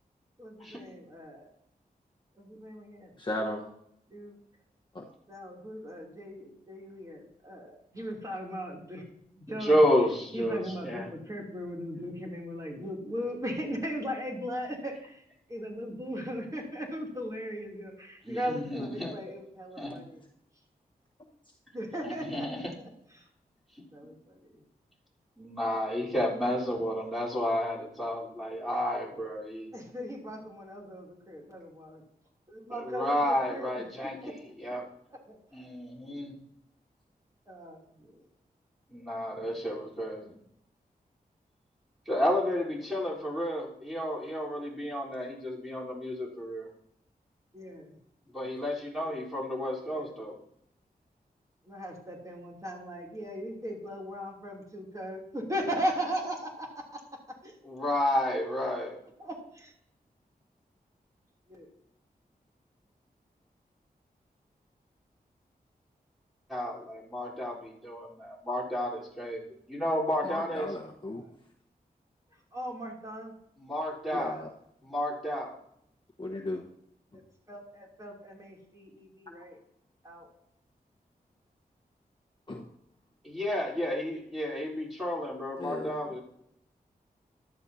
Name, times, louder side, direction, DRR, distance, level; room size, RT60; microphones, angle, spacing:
voice 1, 0.4-1.5 2.4-3.6 4.1-4.4 5.3-9.0 9.4-9.8 10.3-15.2 15.5-20.2 21.7-23.2 23.9-24.6 29.7-32.0 32.5-34.3 35.3-35.4 37.5-38.2 47.5-47.9 49.9-50.1 51.7-57.0 57.4-57.5 59.2-59.7 61.5-61.7 71.1-71.3 72.5-73.3 74.2-74.5 77.5-79.6 80.0-80.3, equal, 20° right, -2 dB, 3.0 m, -38 dB
voice 2, 3.2-3.7 4.9-5.0 70.2-71.2 74.1-74.5 76.2-76.6 82.5-82.6 85.6-86.2, left 1 dB, 30° left, 0 dB, 1.2 m, -36 dB
voice 3, 9.5-11.1 18.2-19.2 19.8-20.0 22.0-22.7 25.4-29.8 32.7-34.9 35.5-36.3 38.9-40.3 42.1-46.7 48.3-50.4 57.6-59.0 66.5-70.7 73.6-74.4 74.8-75.5 83.2-86.2, equal, ahead, -5 dB, 3.9 m, -31 dB
14.5 x 11.5 x 2.8 m, 0.72 s
wide cardioid pair, 90°, 16 cm